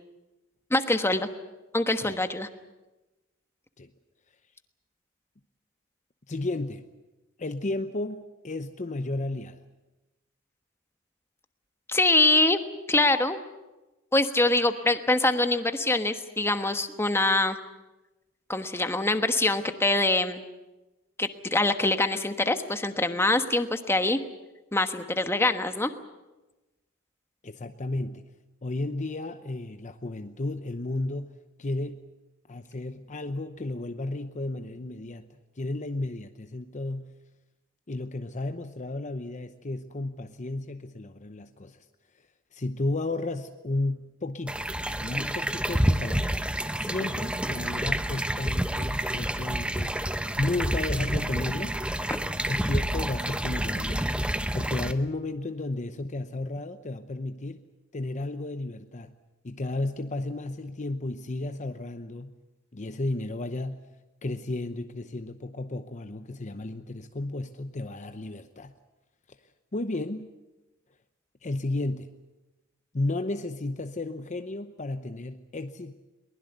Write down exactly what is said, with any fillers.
Más que el sueldo, aunque el sueldo ayuda. Sí. Siguiente. El tiempo es tu mayor aliado. Sí, claro. Pues yo digo, pensando en inversiones, digamos, una, ¿cómo se llama? Una inversión que te dé, que, a la que le ganes interés, pues entre más tiempo esté ahí, más interés le ganas, ¿no? Exactamente. Hoy en día eh, la juventud, el mundo, quiere hacer algo que lo vuelva rico de manera inmediata. Quieren la inmediatez en todo. Y lo que nos ha demostrado la vida es que es con paciencia que se logran las cosas. Si tú ahorras un poquito, un poquito de siempre nunca dejas de comerlo, porque va a haber un momento en donde eso que has ahorrado te va a permitir tener algo de libertad. Y cada vez que pase más el tiempo y sigas ahorrando y ese dinero vaya creciendo y creciendo poco a poco, algo que se llama el interés compuesto, te va a dar libertad. Muy bien. El siguiente. No necesitas ser un genio para tener éxito,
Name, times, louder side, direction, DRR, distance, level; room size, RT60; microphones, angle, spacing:
voice 1, 0.7-1.3 1.7-2.5 11.9-12.6 12.9-13.4 14.1-17.6 18.5-20.4 21.2-24.2 24.7-25.9, left 2 dB, 10° left, 8 dB, 1.2 m, -24 dB
voice 2, 6.3-6.8 7.4-9.6 27.4-28.2 28.6-32.1 32.5-35.2 35.6-37.2 37.9-41.8 42.5-44.7 45.0-46.3 46.8-51.8 52.4-54.1 54.5-57.7 57.9-59.1 59.4-62.3 62.7-63.8 64.2-68.7 69.3-69.4 69.7-70.3 71.4-72.1 72.9-75.9, left 2 dB, 35° left, 8 dB, 0.8 m, -33 dB
sound 1, 44.5-54.9, right 1 dB, 5° right, 0.8 m, -29 dB
22.5 x 20.0 x 8.1 m, 1.1 s
head